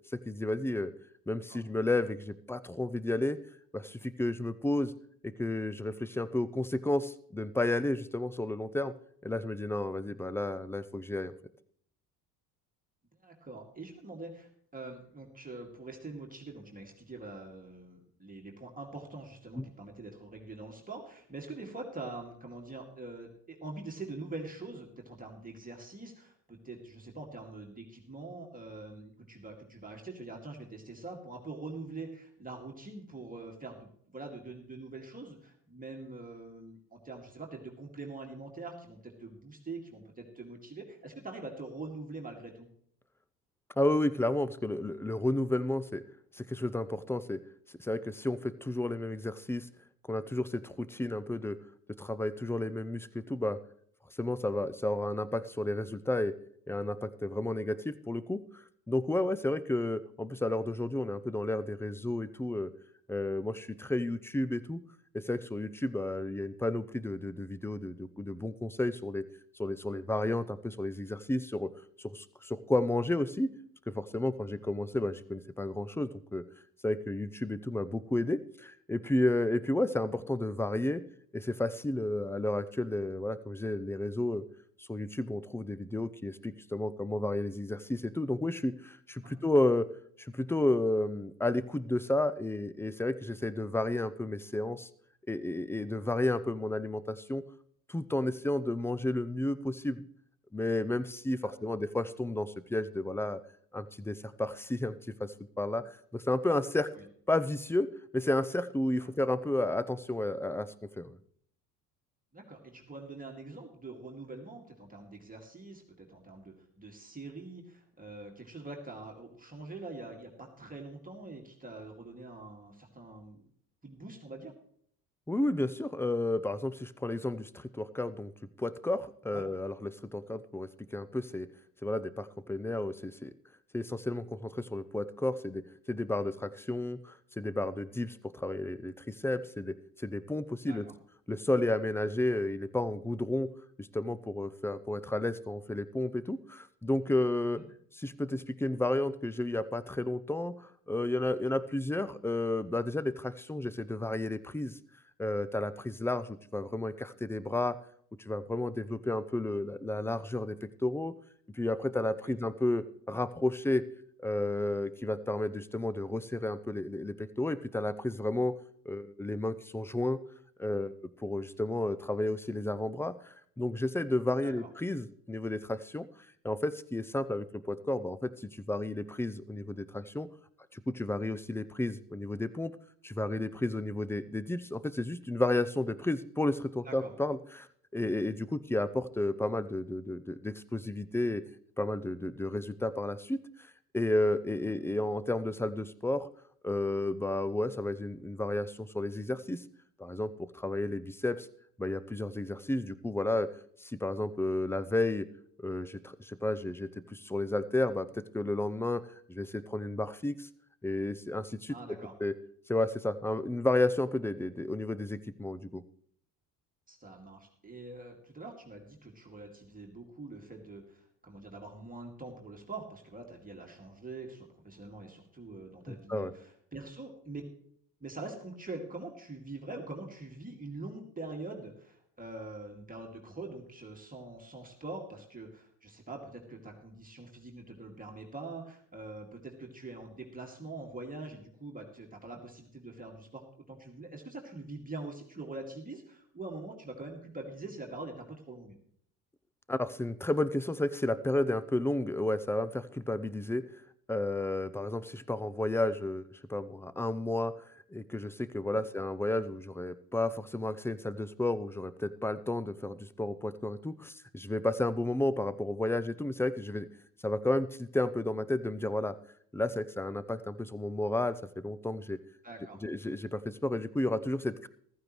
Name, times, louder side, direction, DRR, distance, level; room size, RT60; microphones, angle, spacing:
voice 1, 0.1-0.9 1.3-3.4 3.7-4.9 5.2-8.9 9.2-11.3 19.5-19.7 43.8-46.0 46.3-47.4 47.8-49.7 50.1-51.6 52.0-53.6 54.2-56.3 56.7-62.7 63.1-64.8 65.1-69.2 69.5-71.7 72.0-73.5 73.9-76.4 76.8-81.0 81.3-84.4 84.8-89.9 90.2-94.9 95.3-97.4 97.9-100.1 100.5-103.4 103.7-106.9 107.3-107.9 108.1-111.2 125.3-128.3 128.6-131.5 131.8-133.3 133.7-140.9 141.3-143.5 143.8-147.6 147.9-154.8 155.2-157.8 158.2-161.1 161.5-163.8 164.2-168.5 168.9-170.2 170.6-170.9 171.2-176.1 176.4-180.3 180.7-182.7 183.0-187.7 187.9-191.4 191.8-196.3 196.6-199.6 200.0-201.5 201.8-203.5 203.8-205.3 205.6-210.5 210.8-211.8 212.2-212.4 212.7-215.8 225.9-226.3 249.7-253.6 254.1-256.2 256.5-266.9 267.2-269.1 269.5-272.2 272.8-274.7, left 1 dB, 5° left, 16 dB, 0.5 m, -32 dB
voice 2, 13.2-42.7 89.2-89.4 101.4-101.8 106.9-107.0 109.0-109.1 112.3-123.5 123.8-124.5 129.3-129.5 140.7-140.9 162.2-162.4 174.4-174.7 186.8-187.1 204.2-204.3 211.7-212.1 216.9-227.5 228.0-248.8 258.7-258.8 272.4-272.8, right 3 dB, 15° right, 1 dB, 2.3 m, -44 dB
14.5 x 13.5 x 3.2 m, 0.64 s
hypercardioid pair, 65°, 47 cm